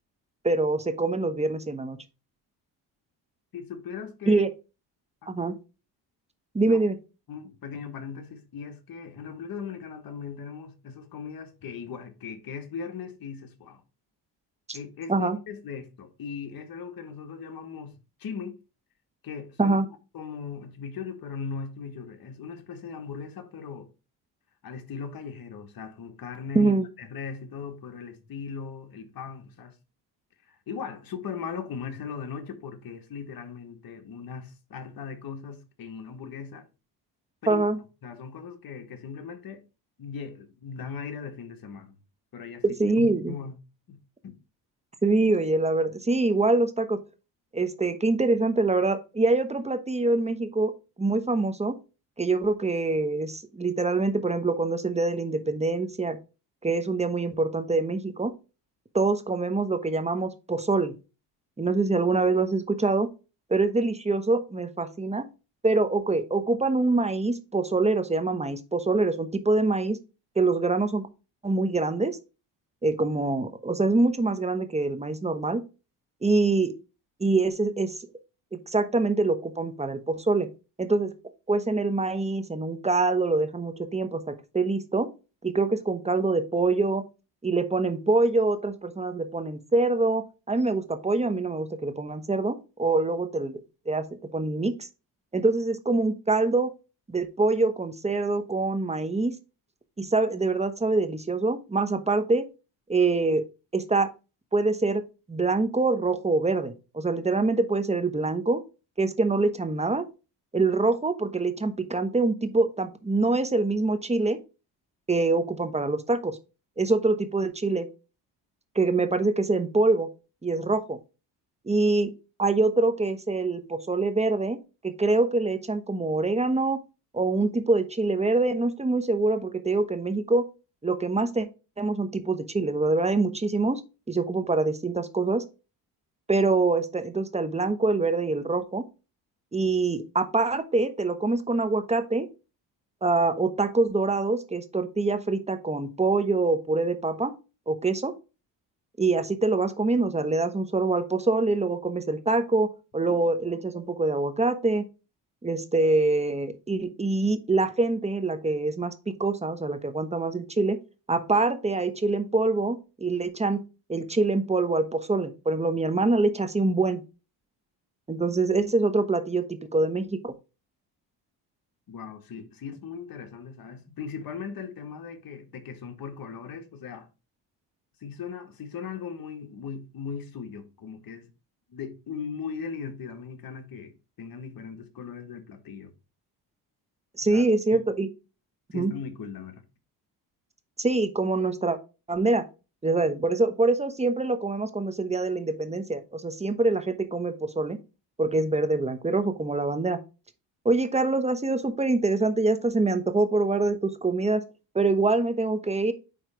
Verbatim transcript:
pero se comen los viernes y en la noche. Si supieras que... Y, ajá. Dime, no, dime. Un pequeño paréntesis, y es que en República Dominicana también tenemos esas comidas que igual, que, que es viernes y dices, wow, es, es, Ajá, es de esto. Y es algo que nosotros llamamos chimi, que suena ajá. como chimichurri, pero no es chimichurri. Es una especie de hamburguesa, pero al estilo callejero, o sea, con carne Ujú. de res y todo, pero el estilo, el pan, o sea, es igual, súper malo comérselo de noche porque es literalmente una sarta de cosas en una hamburguesa prima. Ajá. O sea, son cosas que, que simplemente lle- dan aire de fin de semana. Pero ya sí, Sí, continúa. sí, oye, la verdad, sí, igual los tacos. Este, qué interesante, la verdad. Y hay otro platillo en México muy famoso, que yo creo que es literalmente, por ejemplo, cuando es el Día de la Independencia, que es un día muy importante de México, todos comemos lo que llamamos pozole. Y no sé si alguna vez lo has escuchado, pero es delicioso, me fascina. Pero, ok, ocupan un maíz pozolero, se llama maíz pozolero, es un tipo de maíz que los granos son muy grandes, eh, como, o sea, es mucho más grande que el maíz normal y, y ese es exactamente lo ocupan para el pozole. Entonces, cu- cuecen el maíz en un caldo, lo dejan mucho tiempo hasta que esté listo y creo que es con caldo de pollo y le ponen pollo, otras personas le ponen cerdo. A mí me gusta pollo, a mí no me gusta que le pongan cerdo o luego te, te, hace, te ponen mix. Entonces es como un caldo de pollo con cerdo, con maíz y sabe, de verdad sabe delicioso. Más aparte, eh, está, puede ser blanco, rojo o verde. O sea, literalmente puede ser el blanco, que es que no le echan nada. El rojo, porque le echan picante, un tipo, tam- no es el mismo chile que ocupan para los tacos. Es otro tipo de chile que me parece que es en polvo y es rojo. Y hay otro que es el pozole verde, que creo que le echan como orégano o un tipo de chile verde. No estoy muy segura porque te digo que en México lo que más tenemos son tipos de chiles. O sea, de verdad hay muchísimos y se ocupan para distintas cosas. Pero está, entonces está el blanco, el verde y el rojo. Y aparte te lo comes con aguacate ah, o tacos dorados, que es tortilla frita con pollo o puré de papa o queso y así te lo vas comiendo, o sea, le das un sorbo al pozole, luego comes el taco, o luego le echas un poco de aguacate, este, y, y la gente, la que es más picosa, o sea, la que aguanta más el chile, aparte hay chile en polvo y le echan el chile en polvo al pozole. Por ejemplo, mi hermana le echa así un buen. Entonces, este es otro platillo típico de México. Wow, sí, sí es muy interesante, ¿sabes? Principalmente el tema de que, de que son por colores, o sea, sí suena, sí suena algo muy, muy, muy suyo, como que es de, muy de la identidad mexicana que tengan diferentes colores del platillo. O sea, Sí, es cierto. Y, sí está ujú. muy cool, la verdad. Sí, como nuestra bandera, ya sabes, por eso, por eso siempre lo comemos cuando es el Día de la Independencia. O sea, siempre la gente come pozole, porque es verde, blanco y rojo, como la bandera. Oye, Carlos, ha sido súper interesante, ya hasta se me antojó probar de tus comidas, pero igual me tengo que ir.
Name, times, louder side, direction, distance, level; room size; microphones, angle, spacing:
voice 1, 0.4-2.0 4.3-4.5 5.3-5.5 6.5-7.0 14.7-14.8 15.1-15.4 19.6-19.9 26.5-26.9 37.5-37.8 42.6-43.3 45.0-47.0 47.5-50.7 51.0-51.8 52.2-56.2 56.6-58.3 58.9-60.9 61.6-63.1 63.5-65.3 65.6-70.0 70.4-71.1 71.4-72.2 72.8-75.6 76.2-76.7 77.2-77.9 78.5-80.5 80.8-81.1 81.5-85.1 85.4-87.0 87.4-93.6 93.9-94.0 94.3-94.9 95.3-96.7 97.1-99.3 100.0-102.5 102.9-103.4 103.7-104.1 104.5-105.0 105.3-108.6 109.0-110.1 110.5-114.4 115.1-116.4 116.8-117.9 118.7-120.1 120.4-121.0 121.7-122.1 122.4-124.6 124.8-126.8 127.1-130.5 130.8-131.5 131.8-133.8 134.1-135.4 136.3-138.8 139.5-142.3 143.0-147.3 147.7-148.1 149.0-154.9 155.4-160.8 161.1-163.6 163.9-167.0 168.1-170.3 187.2-188.1 188.7-188.9 190.8-191.8 192.1-192.4 192.8-197.8 198.2-200.0 200.6-204.4 204.7-205.9, right 3 dB, 15° right, 1.0 m, -25 dB
voice 2, 3.5-4.4 5.2-5.3 6.6-6.8 7.3-13.8 14.7-18.6 19.2-19.8 20.1-23.9 24.6-26.7 27.0-29.7 30.4-36.7 37.4-37.6 38.0-39.6 40.0-42.0 42.3-42.6 43.0-43.6 43.9-44.4 171.9-177.1 178.0-181.3 181.7-185.9 187.3-187.5 187.7-187.8 188.7-189.6, left 6 dB, 55° left, 1.6 m, -38 dB
9.3 x 3.3 x 4.5 m
cardioid pair, 95°, 43 cm